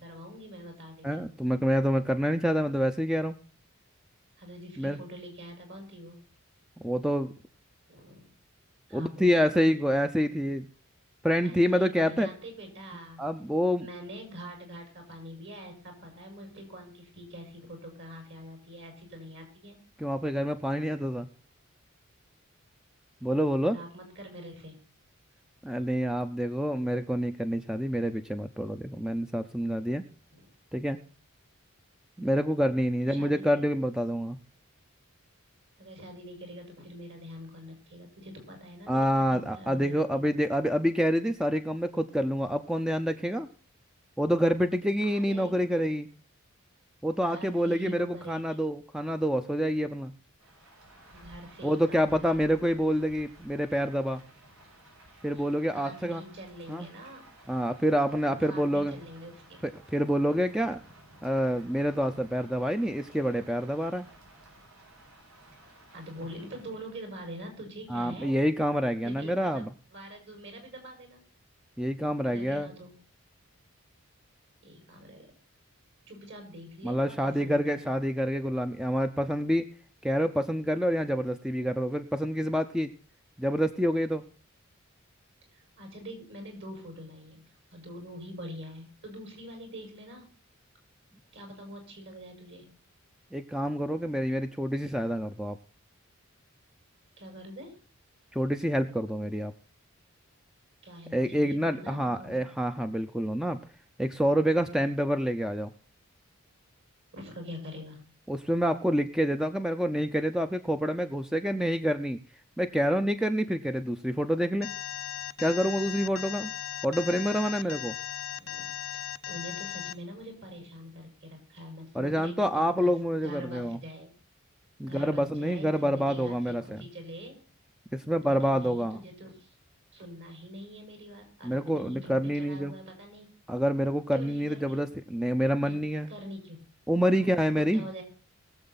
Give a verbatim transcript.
करवाऊँगी मैं, बता दे हाँ, तो मैं मैं तो मैं करना नहीं चाहता, मैं तो वैसे ही कह रहा हूँ। अरे जिसकी मैं, फोटो लेके आया था कौन थी वो? वो तो वो तो हाँ थी, बोल। ऐसे ही ऐसे ही थी, फ्रेंड थी, मैं तो ऐसे कहता है। कहते बेटा, अब वो, मैंने घाट घाट का पानी पिया है, सब पता है मुझे कौन किसकी कैसी फोटो कहाँ से आ जाती है, ऐसी तो नहीं आती है। क्यों आपके घर में पानी नहीं आता था? बोलो बोलो। मजाक मत कर मेरे से। अरे नहीं, आप देखो मेरे को नहीं करनी शादी, मेरे पीछे मत पड़ो, देखो मैंने साफ समझा दिया, ठीक है? मेरे को करनी ही नहीं, जब मुझे शादी कर नहीं, दी मैं बता दूंगा। अगर शादी नहीं करेगा तो फिर मेरा ध्यान कौन रखेगा? तुझे तो पता है ना आ, मेरा कितना आ, बुरा आ हाल है। देखो अभी देख, अभी अभी कह रही थी सारे काम मैं खुद कर लूंगा, अब कौन ध्यान रखेगा? वो तो घर पे टिकेगी ही नहीं, अरे नौकरी करेगी। वो तो आके घर से बोलेगी ही मेरे को ऊपर खाना दो, खाना दो, बस हो जाएगी अपना। घर से वो ही तो क्या ऊपर पता मेरे को ही बोल देगी मेरे पैर दबा, फिर बोलोगे आज साथ तक। में ही चल हाँ, लेंगे ना। हाँ फिर आपने फिर साथ में ही बोलोगे, चलेंगे उसके। फिर, फिर बोलोगे क्या, अ, मेरे तो आज तक पैर दबाए नहीं, इसके बड़े पैर दबा रहा है। हाँ तो बोलेगी तो दोनों के दबा देना, तुझे क्या हाँ, है? यही काम रह गया तुझे ना मेरा जिसका अब, दबा रहा है तो मेरा भी दबा देना। यही काम रह गया। लगेगा तो यही काम रहेगा। चुपचाप देख लियो मतलब अपना शादी करके, जिंदगी। शादी करके गुलामी, हमारे पसंद भी कह रहे हो पसंद कर लो, और यहाँ जबरदस्ती भी कर रहे हो, फिर पसंद किस बात की? जबरदस्ती हो गई तो। अच्छा देख, मैंने दो फोटो लाई है और दोनों ही बढ़िया है, तो दूसरी वाली देख लेना। क्या पता वो अच्छी लग जाए तुझे। एक काम करो कि मेरी मेरी छोटी सी सहायता कर दो आप, क्या कर दे? छोटी सी हेल्प कर दो मेरी आप। क्या हेल्प एक एक चाहिए ना, बता हाँ बताऊँ। ए, हाँ हाँ बिल्कुल, हो ना आप, एक सौ रुपये का स्टैम्प पेपर लेके आ जाओ। उसका क्या करेगा? उसमें मैं आपको लिख के देता हूँ कि मेरे को नहीं करे तो आपके खोपड़े में घुसे के नहीं करनी। मैं कह रहा हूँ नहीं करनी, फिर कह रहे दूसरी फोटो देख ले। क्या करूँगा दूसरी फोटो का? फोटो फ्रेम में रवाना है मेरे को। तूने तो सच में ना मुझे परेशान करके रखा है, मतलब परेशान मुझे तो किसी आप से लोग मुझे घर करते हो। बस जाए। घर घर बस बस नहीं, जाए, घर फिर मेरी बर्बाद होगा शादी मेरा से, होती चले। इसमें बर्बाद नहीं, होगा। तुझे तो सुनना ही नहीं है मेरी बात, और मेरे को पता नहीं कब से करनी नहीं चढ़ा जो, हुआ है पता नहीं। अगर मेरे को करनी करनी नहीं है तो तो कर। जबरदस्ती नहीं, मेरा मन नहीं है। करनी क्यों? उम्र ही क्या है मेरी? अच्छा हो जाए।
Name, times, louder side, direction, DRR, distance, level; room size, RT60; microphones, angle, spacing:
voice 1, 0.0-1.3 4.4-6.2 7.9-8.3 8.9-9.8 11.4-13.2 13.8-19.8 23.6-24.8 30.3-30.5 33.1-33.8 35.8-40.3 45.0-45.6 47.2-48.6 51.1-52.6 55.3-55.5 55.7-57.2 58.3-59.6 61.9-62.2 65.9-68.4 69.0-69.6 69.9-71.2 72.3-72.9 74.6-75.3 76.1-77.9 85.5-90.3 91.3-92.7 97.2-97.7 100.8-102.4 104.7-104.8 107.1-108.0 118.4-118.7 119.3-124.1 124.8-127.4 128.2-129.5 129.9-133.3 134.1-134.9 135.6-135.8 136.1-136.6 137.1-138.0, equal, 55° right, 4 dB, 5.9 m, -44 dB
voice 2, 1.0-3.4 4.8-5.0 6.8-7.3 8.9-10.7 11.2-12.3 13.2-13.9 20.0-21.3 23.2-23.8 25.6-30.0 30.7-31.0 32.2-34.4 38.9-43.5 44.2-46.1 47.0-50.1 51.6-54.2 55.2-56.2 56.7-56.9 57.5-59.0 59.6-60.8 61.2-64.0 67.9-69.7 71.8-72.7 76.8-79.7 80.0-82.9 83.4-84.2 93.3-95.6 98.3-99.5 101.1-103.6 104.0-105.7 108.3-112.2 112.6-114.7 115.4-116.5 116.8-118.0 121.9-123.8 124.8-126.8 127.9-129.0 131.4-132.8 133.5-136.1 136.9-137.9, equal, 5° right, 8 dB, 0.6 m, -27 dB
Rain, 50.4-67.4, right 1 dB, 85° right, 7.1 m, -55 dB
Alarm, 114.6-119.9, left 13 dB, 90° left, 0.7 m, -37 dB
22.0 x 7.8 x 4.1 m, 0.39 s
head